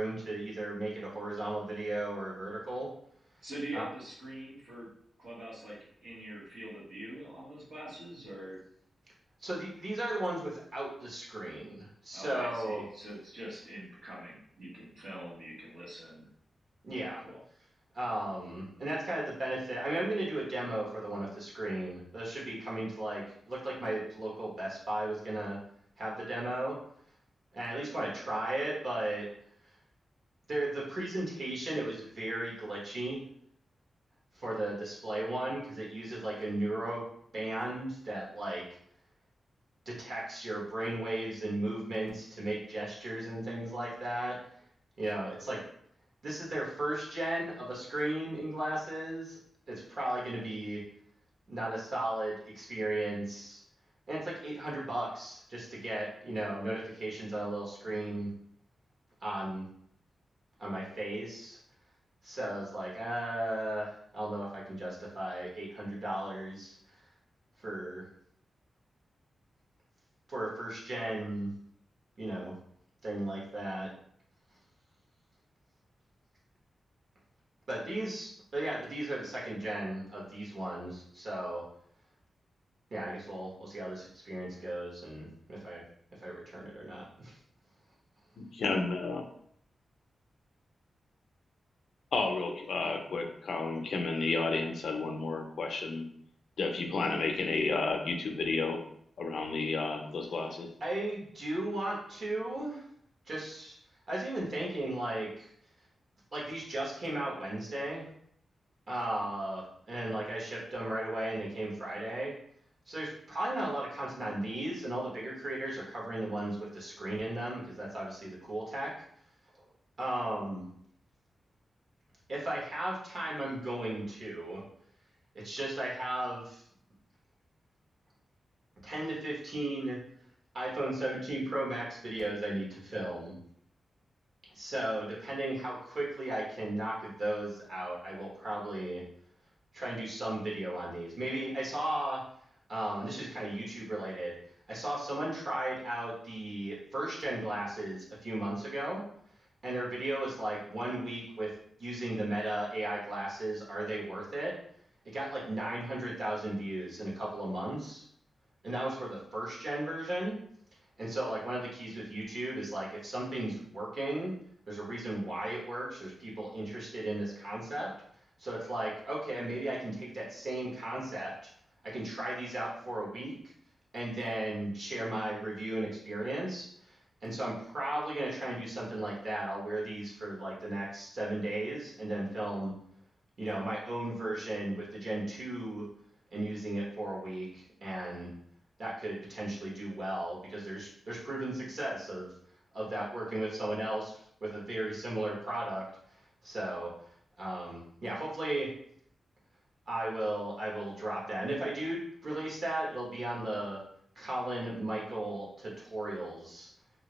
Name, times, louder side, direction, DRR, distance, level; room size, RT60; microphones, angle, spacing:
voice 1, 0.0-2.9 3.7-3.8 9.4-12.8 16.8-17.2 17.9-25.6 26.0-26.7 27.5-29.3 30.5-33.2 34.3-37.0 37.3-38.6 39.8-44.4 45.0-45.6 46.2-49.4 49.7-50.8 51.5-53.6 54.1-58.3 59.2-59.7 60.6-61.6 62.2-63.9 64.1-66.8 67.6-68.0 70.3-71.5 72.2-72.5 73.0-73.9 77.7-81.6 82.9-85.8 86.2-87.0 100.8-102.8 103.3-103.7 104.1-105.5 106.3-108.0 108.9-112.3 112.9-118.9 120.0-120.6 122.3-124.6 125.4-126.6 128.8-130.0 130.5-133.3 134.5-139.0 139.7-142.2 142.7-144.3 144.7-149.0 149.6-151.5 151.8-154.5 155.0-158.0 158.6-160.4 161.0-164.3 164.7-167.9 168.4-171.3 171.8-173.3 173.9-176.9 177.2-182.7 183.4-185.8 186.3-188.3 188.8-192.3 192.7-195.8 196.4-196.9 197.4-198.7 199.9-203.8 204.2-206.7, right 1 dB, 55° right, -5 dB, 1.2 m, -36 dB
voice 2, 3.4-4.9 5.2-8.6 12.1-16.3 17.2-17.4, right 1 dB, 80° right, -6 dB, 1.3 m, -44 dB
voice 3, 88.6-89.2 92.1-96.1 96.6-98.8 99.2-100.7, left 3 dB, 75° left, 4 dB, 0.5 m, -32 dB
2.8 x 2.6 x 3.0 m, 0.67 s
wide cardioid pair, 130°, 0 cm